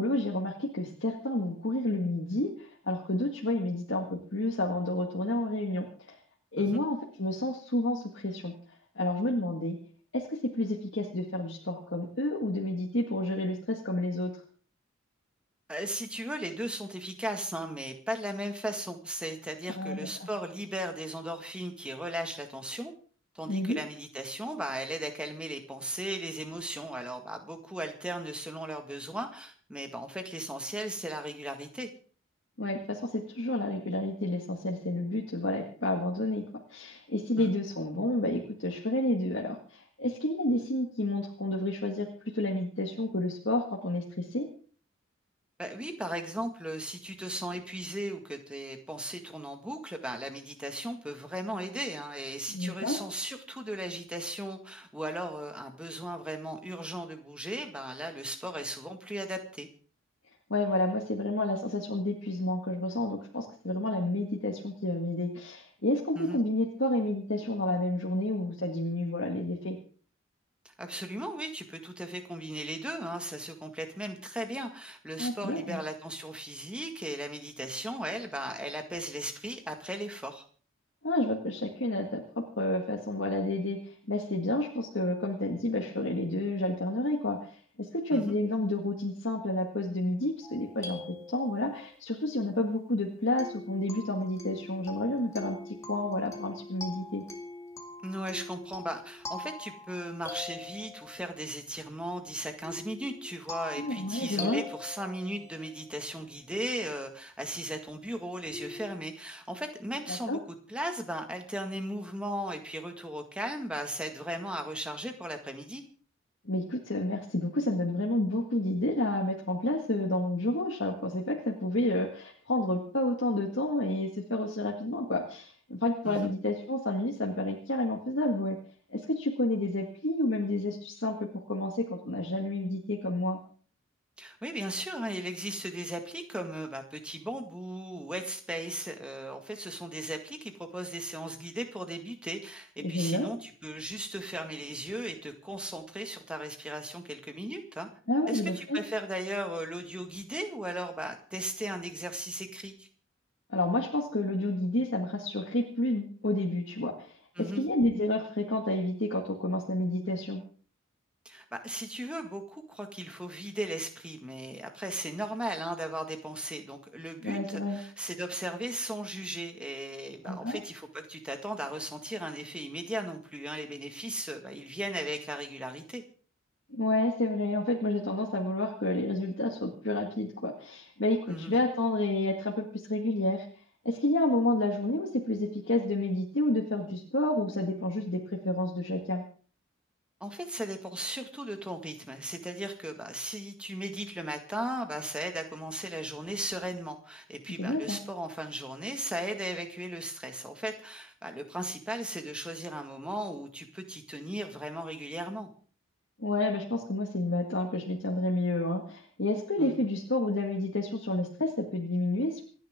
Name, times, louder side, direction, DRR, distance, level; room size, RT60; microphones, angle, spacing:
voice 1, 0.0-6.2 6.5-8.5 9.0-9.8 10.1-14.3 19.7-20.1 23.5-23.8 32.6-36.4 36.7-44.5 52.5-53.0 60.5-69.8 75.2-75.8 81.0-97.2 103.8-104.6 110.1-110.4 116.5-128.6 128.9-133.4 142.8-143.3 148.1-148.8 153.5-160.4 167.2-167.8 170.2-170.6 176.7-183.5 183.9-189.2 197.6-198.0 206.2-212.4, left 1 dB, 65° left, 1 dB, 1.9 m, -30 dB
voice 2, 15.7-22.9 23.4-31.9 37.4-37.5 45.6-59.7 66.2-66.4 70.8-80.4 88.1-88.4 98.0-115.8 126.0-126.3 134.2-147.9 148.3-152.9 157.4-157.6 161.3-176.0 181.3-181.5 190.2-205.5 209.6-209.8, right 1 dB, 5° right, 5 dB, 1.8 m, -37 dB
sound 1, 90.4-91.9 93.4-101.3 102.6-106.0 107.6-107.7 108.5-109.0, left 3 dB, 15° left, 2.2 m, -43 dB
28.0 x 10.0 x 3.7 m, 0.43 s
head